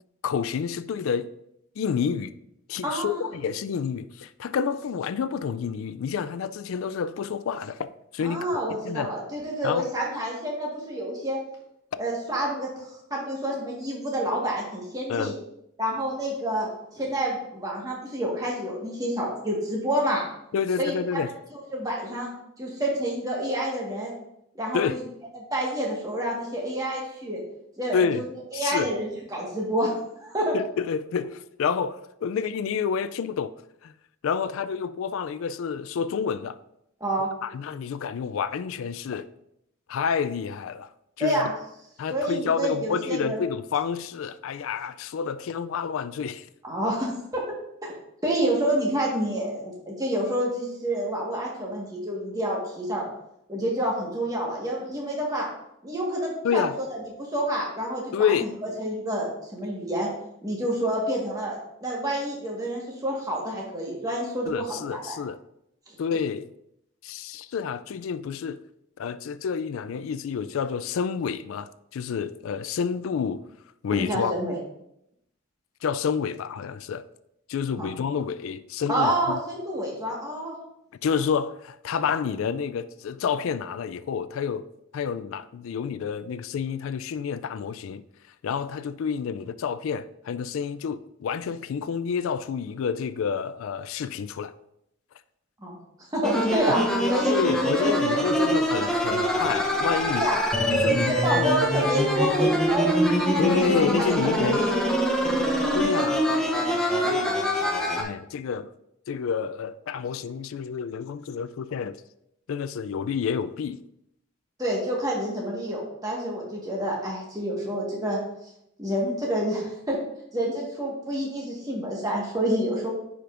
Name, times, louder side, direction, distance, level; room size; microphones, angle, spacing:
voice 1, 0.2-1.3 1.8-2.3 2.7-8.5 8.8-9.1 9.6-9.9 15.1-15.4 20.5-21.3 24.7-25.0 27.9-28.2 28.5-28.9 30.5-33.5 33.8-33.9 34.2-36.6 37.4-39.3 39.9-40.9 41.2-41.4 42.0-46.5 56.4-56.8 58.1-58.5 64.5-65.4 66.0-66.5 67.0-68.6 69.0-73.4 73.8-74.3 75.8-77.1 77.5-79.4 81.0-84.7 84.9-88.0 88.4-94.5 96.7-96.8 97.3-100.2 100.7-101.5 103.4-104.6 105.7-106.2 107.0-107.4 108.0-108.7 109.1-112.0 112.5-113.8, left 6 dB, 70° left, 0.3 m, -29 dB
voice 2, 2.8-3.2 8.2-11.4 12.0-15.3 15.8-20.2 20.8-21.2 21.5-24.1 24.5-25.0 25.3-27.4 27.8-28.2 28.5-29.9 30.2-30.5 37.0-37.3 41.2-41.5 42.1-43.4 46.6-47.4 48.2-53.1 53.5-55.5 55.8-56.8 57.2-58.5 58.8-60.1 60.4-64.7 64.9-65.2 73.9-74.6 77.7-77.9 78.9-80.5 95.6-95.8 96.1-96.8 97.1-97.3 97.8-98.1 100.1-100.4 100.9-102.9 103.2-103.8 104.2-104.7 114.6-118.2 118.8-120.0 120.3-122.9, right 1 dB, 15° right, 1.5 m, -28 dB
sound 1, 96.2-108.0, equal, 5° left, 0.6 m, -24 dB
10.0 x 5.0 x 2.5 m
head